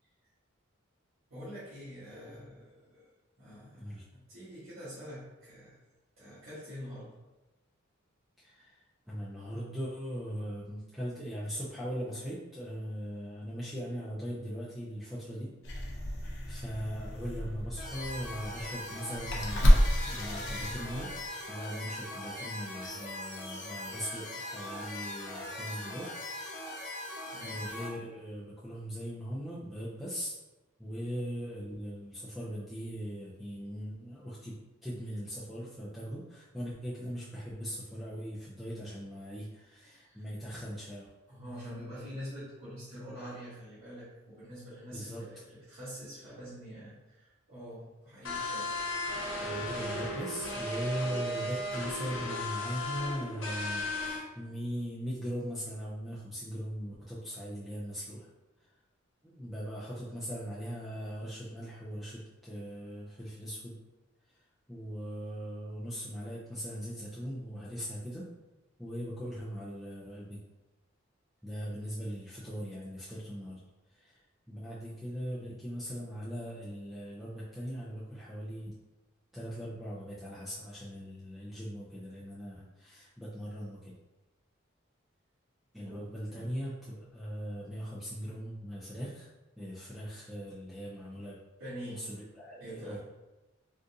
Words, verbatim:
بقول لك ايه آه قول. ما تيجي كده اسالك آه، انت اكلت ايه النهارده؟ انا النهارده آه، كلت يعني الصبح اول لما صحيت، آه، انا ماشي يعني على دايت دلوقتي الفتره دي. فاول لما بصحى بشرب مثلا آه، كوبايتين ميه. بعد ما بشرب كوبايتين ميه ب- بسلق حوالي خمس بيضات، وباكلهم زي ما هما بيض بس. والصفار بديه يعني اختي بتدمن الصفار فبتاخده، وانا كده كده مش بحب الصفار قوي في الدايت عشان ما ايه ما يتخنش أوي. اه، عشان بيبقى فيه نسبة كوليسترول عالية، خلي بالك، وبالنسبة للناس اللي, بالظبط. اللي بتخسس فلازم ي... اه حقيقي فعلا. فباكل البيض بس، وباكل مثلا معاها مي- مية جرام مثلا او مية وخمسين جرام بطاطس عادي اللي هي المسلوقة. ببقى حاطط مثلا عليها رشة ملح ورشة آه، فلفل اسود، و- ونص معلقة مثلا زيت زيتون وهرسها كده، وباكلها مع ال- البيض. ده بالنسبة للفطار يعني اللي فطرته النهاردة. بعد كده باجي مثلا على ال- الوجبة التانية. أنا باكل حوالي تلات لأربع وجبات على حسب، عشان ال- الجيم وكده، لأن أنا بتمرن وكده. الوجبة التانية بتبقى مية وخمسين جرام فراخ. فراخ اللي هي معمولة بانيه؟ صدور ايه عادي، اه. ده؟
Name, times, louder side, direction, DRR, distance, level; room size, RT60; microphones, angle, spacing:
voice 1, 1.3-3.1 3.4-4.0 4.3-5.8 6.2-7.1 27.3-27.6 39.8-40.2 41.3-48.7 49.3-49.6 85.8-86.0 86.3-86.4 91.6-92.0 92.6-93.0, equal, 90° right, -11 dB, 1.2 m, -45 dB
voice 2, 3.7-4.0 8.4-15.5 15.9-16.0 16.5-19.7 20.1-21.1 21.5-26.1 27.4-30.3 30.8-34.6 34.8-41.1 44.9-45.3 49.4-58.3 59.2-63.8 64.3-64.4 64.7-68.3 68.8-70.4 71.4-73.6 73.9-74.2 74.5-78.7 79.3-83.9 85.7-89.3 89.6-91.4 91.8-93.0, equal, ahead, -9 dB, 0.4 m, -40 dB
sound 1, 15.6-21.3, equal, 55° left, 0.6 m, -29 dB
sound 2, 17.8-27.9, left 1 dB, 40° left, 1.0 m, -41 dB
sound 3, 48.2-54.2, left 1 dB, 80° left, 0.9 m, -35 dB
3.7 x 2.5 x 2.6 m, 1.1 s
head